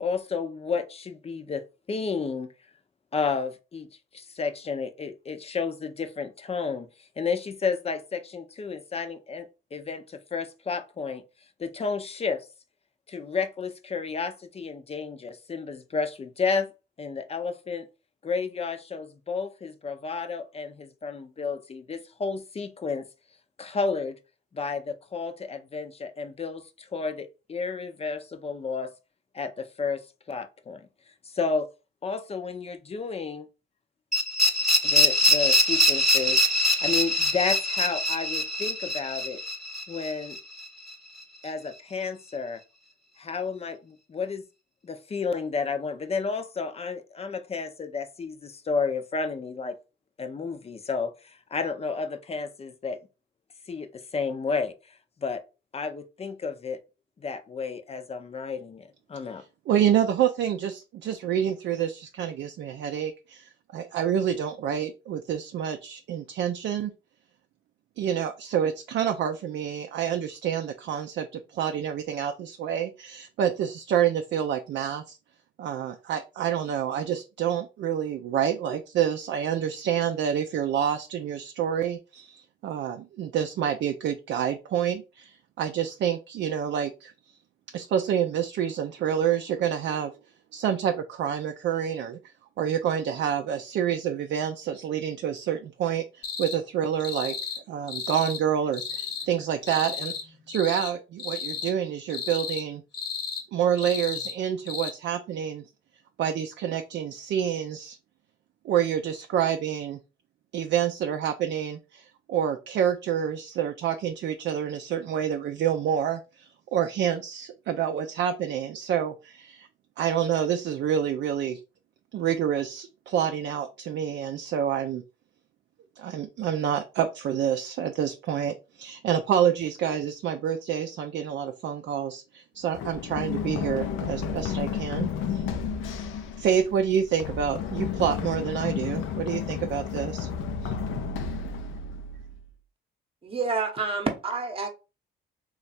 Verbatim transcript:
also what should be the theme of each section. It, it, it shows the different tone. And then she says, like section two, inciting event to first plot point, the tone shifts to reckless curiosity and danger. Simba's brush with death in the elephant graveyard shows both his bravado and his vulnerability. This whole sequence colored by the call to adventure and builds toward the irreversible loss at the first plot point. So also when you're doing the, the sequences, I mean, that's how I would think about it when, as a pantser, how am I, what is the feeling that I want? But then also, I, I'm a pantser that sees the story in front of me like a movie. So I don't know other pantsers that see it the same way. But I would think of it that way as I'm writing it. I'm out. Well, you know, the whole thing, just, just reading through this just kind of gives me a headache. I, I really don't write with this much intention. You know, so it's kind of hard for me. I understand the concept of plotting everything out this way, but this is starting to feel like math. Uh, I, I don't know. I just don't really write like this. I understand that if you're lost in your story, uh, this might be a good guide point. I just think, you know, like, especially in mysteries and thrillers, you're going to have some type of crime occurring, or or you're going to have a series of events that's leading to a certain point with a thriller like um, Gone Girl or things like that. And throughout, what you're doing is you're building more layers into what's happening by these connecting scenes where you're describing events that are happening or characters that are talking to each other in a certain way that reveal more or hints about what's happening. So I don't know, this is really, really rigorous plotting out to me, and so I'm I'm I'm not up for this at this point. And apologies, guys, it's my birthday, so I'm getting a lot of phone calls, so I'm trying to be here as best I can. Faith, what do you think about, you plot more than I do, what do you think about this? Yeah, um, I, I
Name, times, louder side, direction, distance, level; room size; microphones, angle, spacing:
voice 1, 0.0-1.6 1.9-2.5 3.1-3.9 4.1-6.9 7.2-11.2 11.6-12.5 13.1-16.7 17.0-17.9 18.2-23.1 23.6-24.1 24.5-28.9 29.3-30.9 31.3-31.7 32.0-33.5 34.8-39.4 39.9-40.4 41.4-42.6 43.2-44.4 44.8-49.8 50.2-53.0 53.7-55.4 55.7-56.8 57.2-59.4, left 5 dB, 30° left, 0.5 m, -31 dB
sound 1, 34.1-40.9, left 1 dB, ahead, 0.8 m, -23 dB
voice 2, 59.4-66.9 68.0-75.2 75.6-87.1 87.7-90.1 90.5-92.2 92.6-102.8 103.5-105.7 106.2-108.0 108.6-110.0 110.5-119.7 120.0-121.6 122.1-125.0 126.0-135.4 136.4-140.3 140.6-140.7, right 9 dB, 65° right, 0.4 m, -28 dB
sound 2, 96.2-96.6 97.0-97.6 97.9-98.4 98.7-99.3 99.6-100.2 100.5-100.9 101.2-101.7 102.1-102.6 102.9-103.4 103.8-104.3 104.7-104.9, left 6 dB, 55° left, 1.0 m, -34 dB
Run, 132.7-142.5, left 7 dB, 85° left, 0.5 m, -32 dB
voice 3, 143.2-144.7, right 4 dB, 30° right, 0.9 m, -28 dB
3.2 x 2.4 x 4.1 m
cardioid pair, 90°, 20 cm